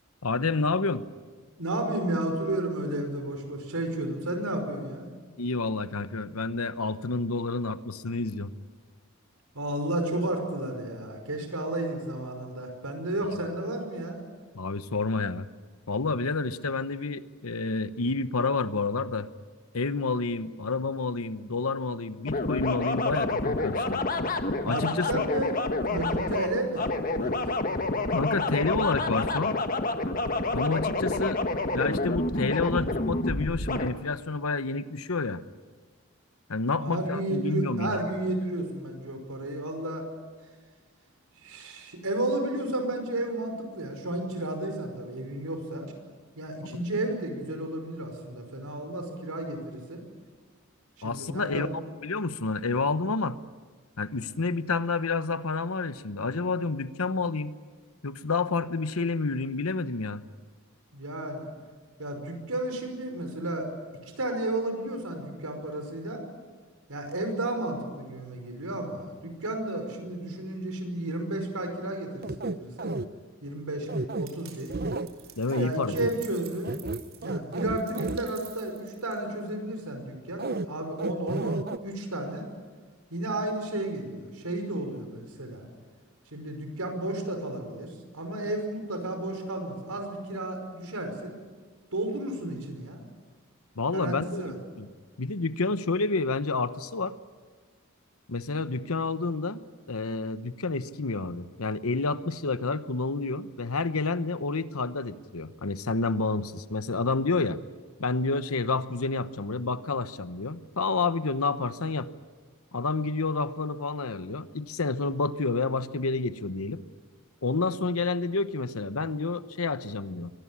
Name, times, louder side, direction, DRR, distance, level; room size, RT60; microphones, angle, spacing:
voice 1, 0.2-1.0 5.4-8.5 13.2-13.4 14.5-15.5 15.9-19.3 19.7-24.0 24.6-25.2 28.1-29.5 30.5-31.4 31.7-35.4 36.5-38.0 51.0-53.4 54.0-57.5 58.0-60.2 75.4-75.9 93.8-94.9 95.2-97.1 98.3-99.6 99.9-107.6 108.0-112.1 112.7-116.8 117.4-120.3, left 3 dB, 80° left, 13 dB, 1.0 m, -29 dB
voice 2, 1.6-5.1 9.5-14.2 24.6-25.5 25.8-27.3 36.8-40.0 41.4-45.9 46.4-50.0 51.0-51.7 60.9-61.5 62.0-63.7 64.0-66.2 66.9-72.9 73.4-74.7 75.6-76.7 77.2-82.4 83.1-85.7 86.3-87.9 88.1-91.4 91.9-93.0 93.9-94.6, right 1 dB, 90° right, 5 dB, 5.5 m, -32 dB
sound 1, 22.3-33.9, left 2 dB, 40° left, 1.4 m, -28 dB
sound 2, 72.2-73.0 73.9-74.3 74.7-75.1 75.5-75.7 75.9-76.1 76.6-78.2 80.4-80.7 81.0-81.8, right 2 dB, 45° right, 0.8 m, -31 dB
sound 3, 74.3-79.5, right 11 dB, 65° right, 3.6 m, -50 dB
24.0 x 19.0 x 9.9 m, 1.4 s
head